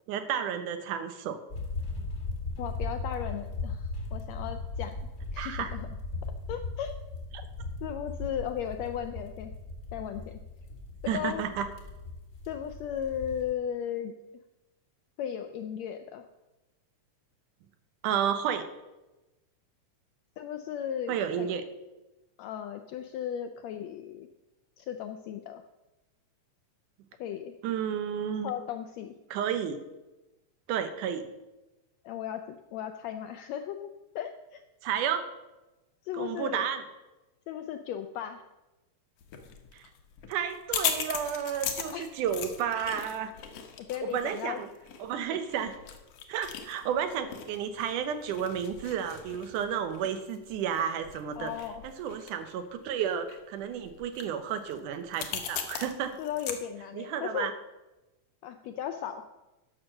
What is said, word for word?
你要大人的场所。哇，不要大人的，我想要讲，是不是 ？OK， 我再问一遍 ，OK， 再问一遍，这个是不是会有音乐的？呃，会。是不是会有音乐？呃，就是可以吃东西的，可以嗯喝东西。可以，对，可以。那我要我要猜吗？猜哟，公布答案。是不是酒吧？猜对了，就是酒吧。我, 我本来想，我本来想。我本来想给你猜那个酒的名字啊，比如说那种威士忌啊，还是什么的。哦、但是我想说不对哦，可能你不一定有喝酒，可能猜不到。这个有点难。你喝了吗？啊，比较少。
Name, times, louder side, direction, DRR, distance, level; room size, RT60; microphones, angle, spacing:
voice 1, 0.1-1.4 5.4-5.7 11.1-11.7 18.0-18.7 21.1-21.6 27.6-28.5 29.3-29.8 30.7-31.3 34.8-35.3 36.2-36.8 39.7-39.8 40.3-43.3 44.0-44.7 45.0-45.8 46.3-51.5 52.0-56.1 56.9-57.5, right 8 dB, 85° right, 9 dB, 2.4 m, -31 dB
sound 1, 1.5-13.5, left 3 dB, 35° left, 1.3 m, -38 dB
voice 2, 2.6-5.0 5.3-5.9 6.5-6.9 7.8-9.5 9.9-10.4 11.1-11.4 12.5-14.1 15.2-16.2 20.4-21.5 22.4-24.3 24.8-25.6 27.2-27.5 28.4-29.1 32.0-32.4 32.7-33.9 34.1-34.6 36.0-36.7 37.5-38.4 41.9-42.1 43.9-44.6 45.3-45.4 51.4-51.8 56.2-57.5 58.4-59.3, left 9 dB, 80° left, 7 dB, 1.5 m, -36 dB
sound 2, 39.2-56.6, left 8 dB, 65° left, 1.7 m, -39 dB
11.0 x 6.4 x 6.4 m, 1.0 s
omnidirectional pair, 3.6 m